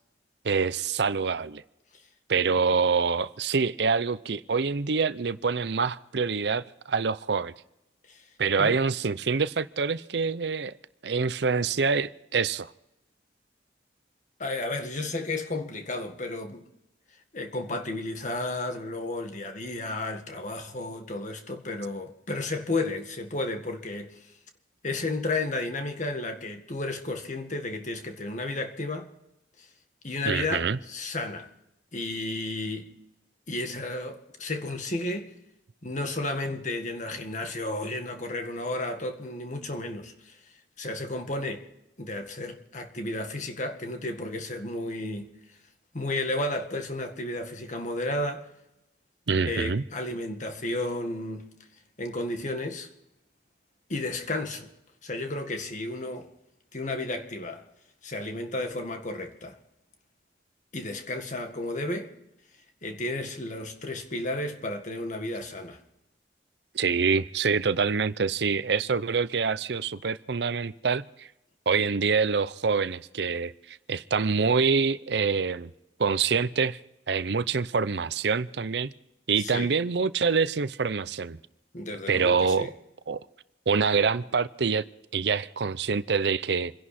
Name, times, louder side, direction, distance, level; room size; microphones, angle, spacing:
voice 1, 0.4-1.6 2.3-7.5 8.4-10.8 11.0-12.7 30.3-30.8 49.3-49.8 66.7-71.3 71.7-75.7 76.0-76.8 77.1-78.9 79.3-81.4 82.1-82.7 83.1-83.2 83.7-84.8 85.1-86.7, right 5 dB, 65° right, 0.6 m, -26 dB
voice 2, 14.4-16.6 17.3-24.2 24.8-29.1 29.6-29.7 30.0-31.5 31.9-32.9 33.5-35.3 35.8-40.4 40.8-41.7 42.0-45.3 45.9-48.5 49.4-51.5 52.0-52.9 53.9-54.7 55.0-56.3 56.7-57.6 58.0-59.6 60.7-62.1 62.8-65.8 79.4-79.7 81.7-82.7, left 2 dB, 45° left, 1.9 m, -32 dB
27.0 x 11.0 x 4.3 m
head